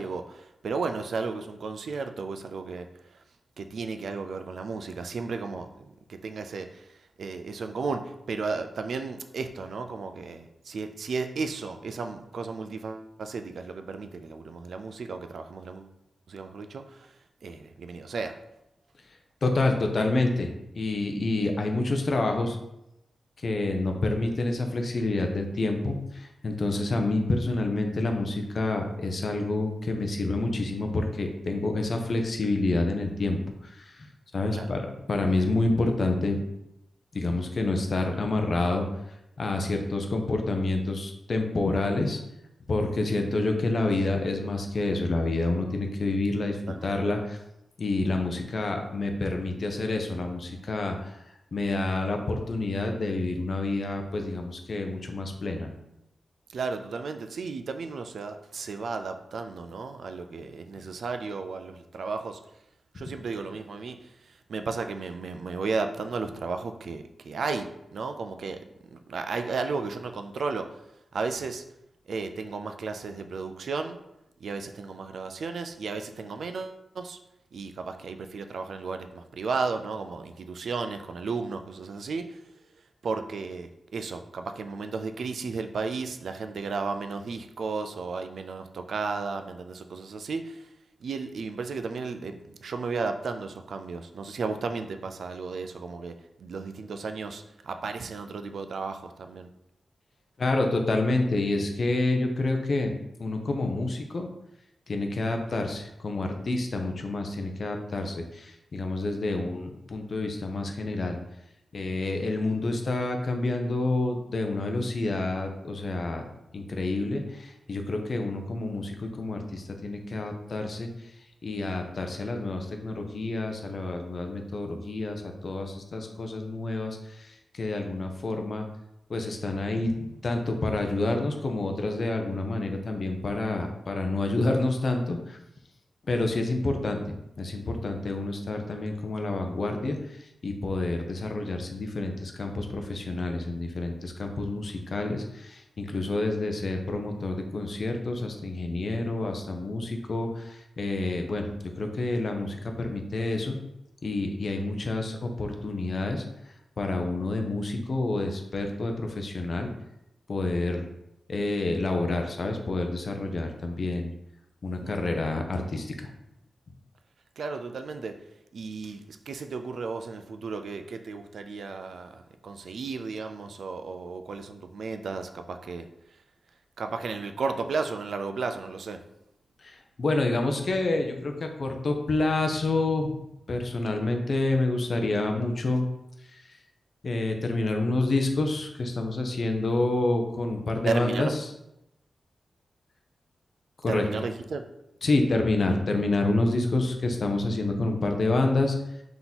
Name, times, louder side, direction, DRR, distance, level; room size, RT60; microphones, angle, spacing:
voice 1, 0.0-2.9 3.6-6.8 7.2-15.9 16.3-17.1 17.4-18.4 34.5-34.7 46.7-46.9 56.5-62.4 62.9-64.0 64.5-68.6 68.9-70.8 71.1-71.6 72.1-74.0 74.4-77.2 77.5-82.4 83.0-90.6 91.0-99.5 164.8-165.0 167.4-168.2 168.5-175.9 176.8-179.0 190.8-191.3 193.9-194.6, right 4 dB, 75° right, 7 dB, 0.3 m, -34 dB
voice 2, 19.4-22.6 23.4-33.4 33.6-34.1 34.3-36.4 37.1-38.8 39.4-42.2 42.7-46.6 46.8-47.4 47.8-51.2 51.5-55.7 100.4-104.3 104.9-111.2 111.7-116.2 116.5-120.9 121.4-127.3 127.5-128.7 129.1-129.9 130.2-135.4 136.1-137.0 137.4-151.5 151.8-153.6 154.0-156.2 156.8-159.7 160.3-160.8 161.3-164.1 164.6-165.9 179.6-183.1 183.5-185.9 186.3-186.4 187.0-191.3 193.8-194.1 195.0-198.8, left 2 dB, 50° left, 4 dB, 0.6 m, -28 dB
3.7 x 2.9 x 4.0 m, 0.85 s
wide cardioid pair, 130°, 0 cm